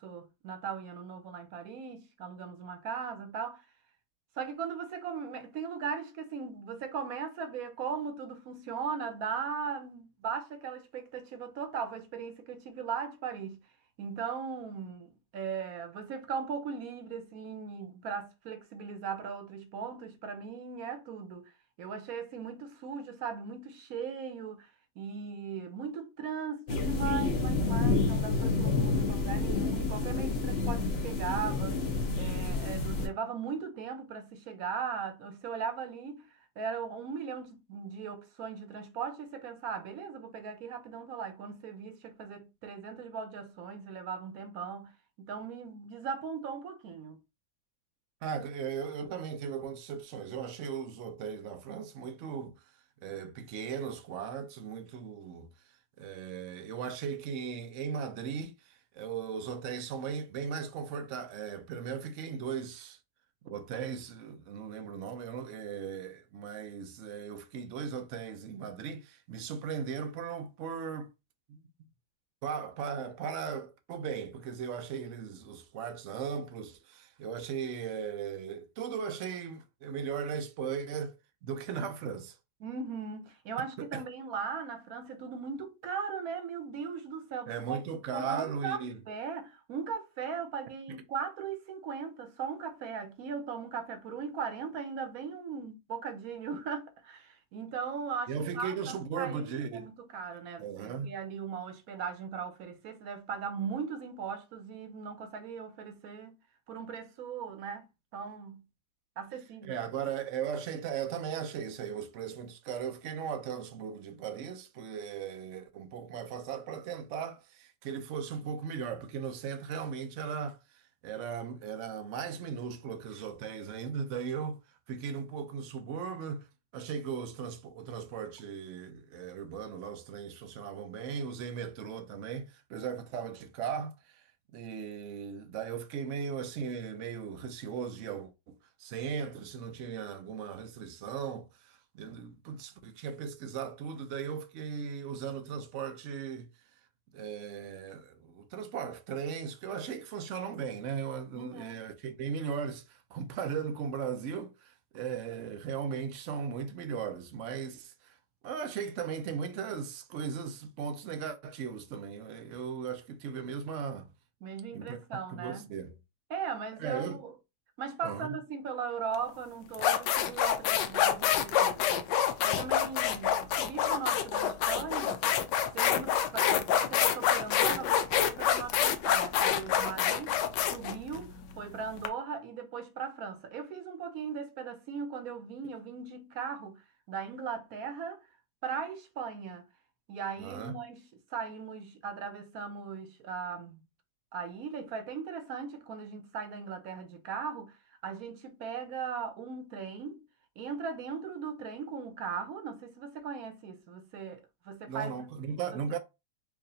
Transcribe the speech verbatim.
Tô. Natal e Ano Novo lá em Paris, alugamos uma casa e tal. Só que quando você come... tem lugares que assim, você começa a ver como tudo funciona, dá baixa aquela expectativa total. Foi a experiência que eu tive lá de Paris. Então, é, você ficar um pouco livre assim para se flexibilizar para outros pontos, para mim é tudo. Eu achei assim muito sujo, sabe? Muito cheio e muito trânsito demais, mais, mais, não dá pra lugar nenhum. Qualquer meio de transporte que pegava, é, é, levava muito tempo para se chegar. Você olhava ali, era um milhão de, de opções de transporte e você pensava, ah, beleza, vou pegar aqui rapidão, tô lá. E quando você via, você tinha que fazer trezentas baldeações e levava um tempão. Então me desapontou um pouquinho. Ah, eu, eu também tive algumas decepções. Eu achei os hotéis da França muito eh, pequenos, quartos, muito. eh, eu achei que em Madrid eh, os hotéis são bem, bem mais confortáveis. Pelo menos eu fiquei em dois hotéis, eu não lembro o nome, eu não- eh, mas eh, eu fiquei em dois hotéis em Madrid, me surpreenderam por, por Pa- pa- Para, o bem, porque quer dizer, eu achei eles os quartos amplos, eu achei eh, tudo eu achei melhor na Espanha do que na França. Uhum. Eu acho que também lá na França é tudo muito caro, né? Meu Deus do céu, É você vai muito tomar um caro e café. Um café eu paguei quatro e cinquenta, só um café. Aqui eu tomo um café por um e quarenta, ainda vem um bocadinho. Então, eu acho eu que fiquei lá no para subúrbio sair é de. muito caro, né? Você ter Aham. ali uma hospedagem para oferecer, você deve pagar muitos impostos e não consegue oferecer por um preço, né, tão É, acessível. agora eu achei, ta- eu também achei isso aí, os preços muito caros. Eu fiquei num hotel no subúrbio de Paris, por- é, um pouco mais afastado, para tentar que ele fosse um pouco melhor, porque no centro realmente era, era, era mais minúsculo que os hotéis ainda. Daí eu fiquei um pouco no subúrbio, achei que os transpo- o transporte é, urbano lá, os trens funcionavam bem, usei metrô também, apesar que eu estava de carro. E daí eu fiquei meio assim, meio receoso de ir ao centro, se não tinha alguma restrição. Eu, putz, porque tinha pesquisado tudo, daí eu fiquei usando o transporte, é, o transporte, trens, que eu achei que funcionam bem, né? Eu é, Uhum. achei bem melhores. Comparando com o Brasil, é, realmente são muito melhores, mas eu achei que também tem muitas coisas, pontos negativos também. Eu acho que tive a mesma Mesma impressão impressão, que né? você. É, mas É, eu. eu. Mas passando Aham. assim pela Europa num todo, fui a outras cidades interessantes. Eu também queria ir para o norte da Espanha. Você lembra que faz pouco tempo que eu fui a Andorra, você foi para o norte da Espanha. Saiu de Madrid, subiu, foi para Andorra e depois para a França. Eu fiz um pouquinho desse pedacinho quando eu vim, eu vim de carro da Inglaterra para a Espanha. E aí Aham. nós saímos, atravessamos a a ilha, e foi até interessante que quando a gente sai da Inglaterra de carro, a gente pega um trem, entra dentro do trem com o carro. Não sei se você conhece isso. Você, você Não, faz, não, nunca, você nunca.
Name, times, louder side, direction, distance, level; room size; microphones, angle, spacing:
voice 1, 0.0-3.6 4.4-13.6 14.0-21.5 21.8-24.7 25.0-31.8 32.2-36.3 36.6-44.9 45.2-47.2 82.6-87.8 88.1-106.4 106.7-108.6 109.2-109.8 151.3-151.8 164.4-165.7 166.3-167.3 167.8-172.1 172.4-175.2 175.7-180.4 180.6-186.8 187.1-188.3 188.6-189.7 190.1-191.0 191.3-193.8 194.3-197.7 198.0-200.2 200.6-205.3 205.7-205.8, right 6 dB, 65° right, 1.0 m, -38 dB
sound 1, 26.7-33.1, left 3 dB, 50° left, 0.8 m, -29 dB
voice 2, 48.2-52.6 53.0-55.5 56.0-63.0 63.4-71.1 71.5-71.6 72.4-81.1 81.4-82.4 83.8-84.0 87.5-89.0 90.9-91.0 98.3-99.9 100.6-101.1 109.6-120.6 121.0-124.6 124.9-126.5 126.7-133.9 134.5-146.5 147.1-158.2 158.4-164.1 164.7-165.0 165.3-165.9 166.8-167.2 168.0-168.4 190.4-190.8 204.9-206.0, right 7 dB, 90° right, 0.6 m, -37 dB
sound 2, 169.1-169.3 169.7-182.1, left 9 dB, 75° left, 1.2 m, -27 dB
4.7 x 2.4 x 2.7 m
omnidirectional pair, 1.9 m